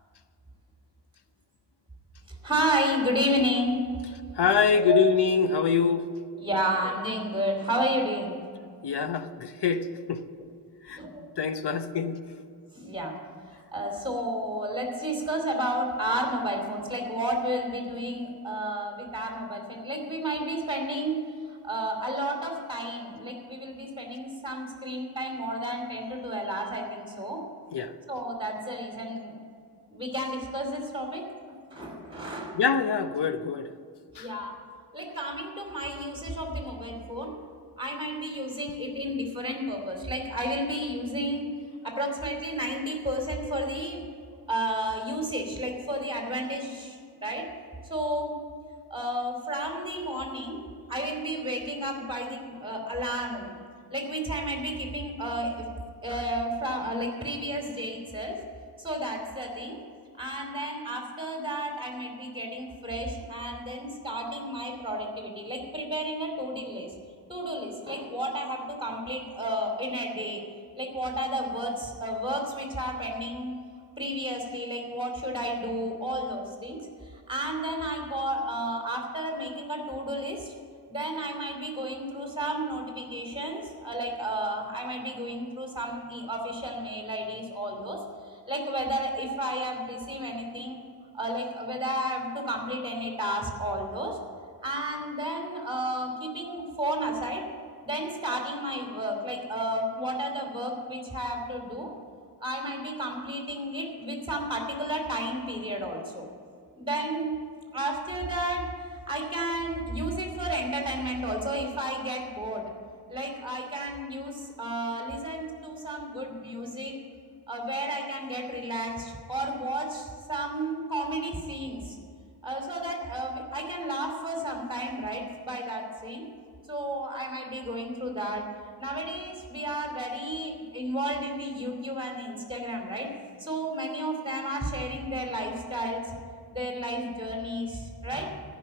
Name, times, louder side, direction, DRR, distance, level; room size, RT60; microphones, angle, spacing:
voice 1, 2.4-3.8 4.7-5.0 5.5-5.7 6.4-8.4 10.9-11.3 11.7-11.8 12.7-13.2 13.7-21.2 21.5-27.4 28.1-29.3 29.9-31.2 31.7-32.6 34.1-34.6 34.9-37.4 37.8-41.5 41.8-44.0 44.5-47.5 47.8-48.4 48.9-53.5 53.9-55.6 56.0-58.4 58.8-59.8 60.2-66.9 67.3-70.4 70.8-73.6 74.0-76.9 77.3-80.5 80.9-90.8 91.1-94.2 94.6-97.4 97.8-101.9 102.4-106.3 106.8-107.4 107.7-112.7 113.1-116.9 117.5-122.0 122.4-126.2 126.7-128.5 128.8-133.1 133.4-136.1 136.5-138.3, right 1 dB, 10° right, 1 dB, 2.8 m, -32 dB
voice 2, 4.4-6.1 8.8-10.2 10.9-11.0 11.4-12.2 27.7-27.9 32.5-33.7 34.2-34.3, left 6 dB, 70° left, 10 dB, 0.8 m, -25 dB
14.5 x 6.2 x 8.8 m, 2.3 s
wide cardioid pair, 105°, 42 cm